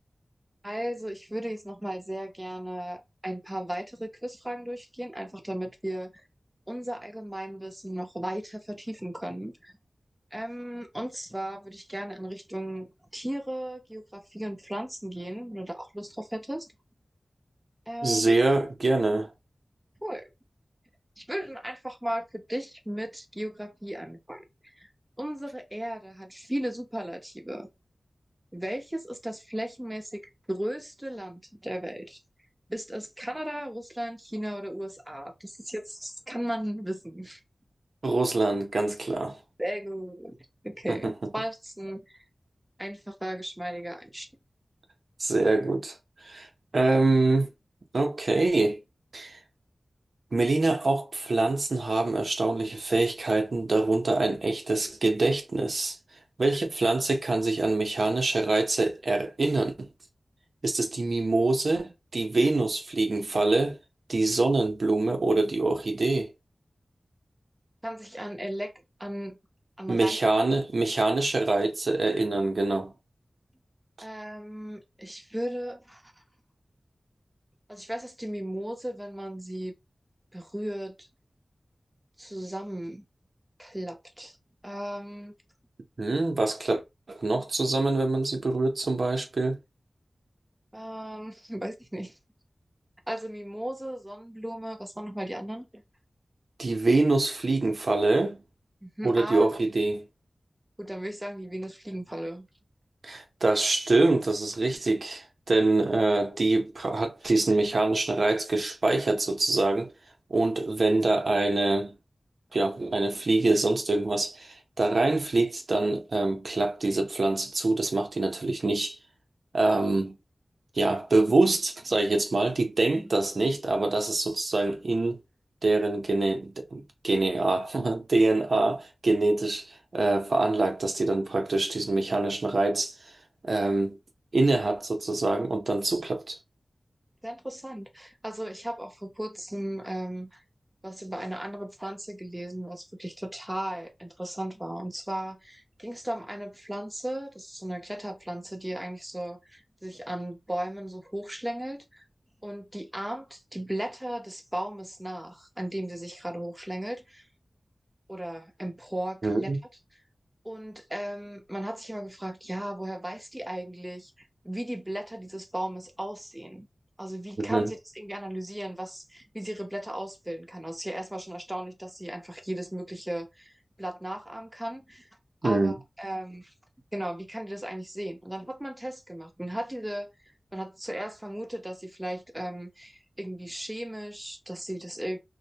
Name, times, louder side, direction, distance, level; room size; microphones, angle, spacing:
voice 1, 0.6-6.2 6.7-9.7 10.3-12.9 13.1-16.7 17.9-18.3 20.0-20.3 21.2-24.9 25.2-27.7 28.5-30.2 30.5-32.2 32.7-37.4 39.6-40.4 40.6-42.2 42.8-44.3 67.8-68.7 69.0-69.4 69.8-70.2 74.0-76.1 77.7-79.7 80.3-81.1 82.2-83.1 83.6-84.4 84.6-85.3 90.7-92.2 93.1-95.8 98.8-99.4 100.8-102.5 122.9-123.1 137.2-140.4 140.8-152.0 152.4-157.3 158.1-159.5 160.4-166.7 167.0-175.1 175.4-176.5 176.9-185.2, right 1 dB, 10° right, 0.6 m, -36 dB
voice 2, 18.0-19.3 38.0-39.4 40.9-41.1 45.2-46.5 46.7-47.5 47.9-48.8 49.1-49.4 50.3-56.0 56.4-59.9 60.6-63.8 64.1-66.3 69.9-72.9 86.0-86.8 87.1-89.6 96.6-98.4 99.0-100.0 103.0-109.9 110.3-111.9 112.5-119.0 119.5-120.2 120.7-125.2 125.6-133.1 133.4-134.0 134.3-136.4 159.2-159.6 167.4-167.7 175.4-175.7, right 2 dB, 75° right, 0.6 m, -25 dB
2.6 x 2.0 x 2.7 m
wide cardioid pair, 70°, 0 cm